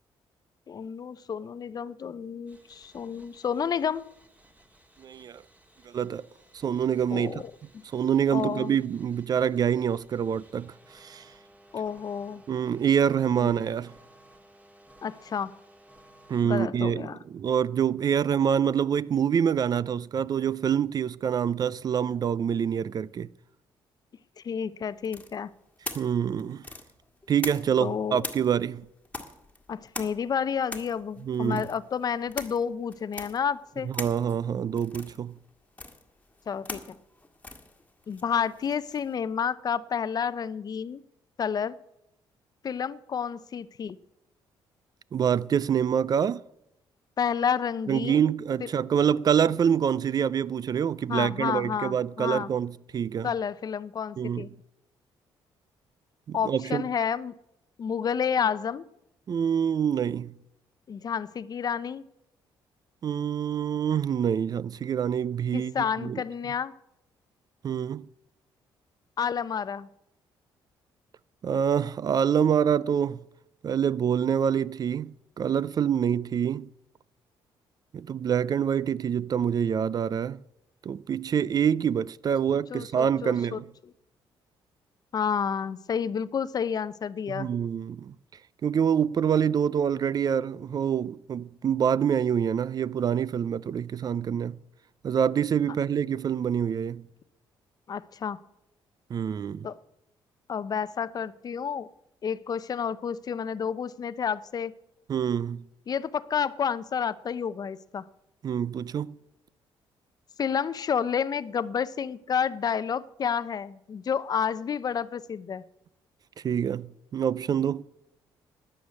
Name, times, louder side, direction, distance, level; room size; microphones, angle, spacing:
voice 1, 0.7-4.1 7.1-7.5 8.3-8.7 11.7-12.4 13.4-13.6 15.0-15.5 16.4-17.2 24.4-25.5 27.8-28.3 29.7-33.9 36.5-36.8 38.1-41.0 41.4-41.8 42.6-44.0 47.2-48.3 48.6-48.7 51.1-52.5 53.2-54.5 56.3-57.4 57.8-58.8 60.9-62.1 65.5-66.7 69.2-69.9 82.5-83.6 85.1-87.5 97.9-98.4 99.6-99.8 100.5-101.9 102.2-104.7 105.9-108.0 110.4-115.6, left 7 dB, 45° left, 0.6 m, -30 dB
sound 1, 2.5-16.5, right 1 dB, 15° right, 1.8 m, -57 dB
voice 2, 5.0-5.4 5.9-6.3 6.5-7.4 7.9-11.3 12.5-13.9 16.3-23.3 25.9-26.6 27.3-28.8 31.3-31.7 33.9-35.3 45.1-46.4 47.9-53.3 54.2-54.5 56.3-56.8 59.3-60.3 63.0-66.2 67.6-68.1 71.4-73.2 73.6-76.7 77.9-80.4 80.8-83.6 87.3-88.1 88.6-94.6 95.0-97.0 99.1-99.7 105.1-105.6 108.4-109.2 116.4-117.8, right 8 dB, 45° right, 0.4 m, -26 dB
sound 2, 25.0-27.9 28.2-39.1, left 2 dB, 15° left, 1.6 m, -42 dB
11.5 x 9.8 x 8.3 m
cardioid pair, 95°, 9 cm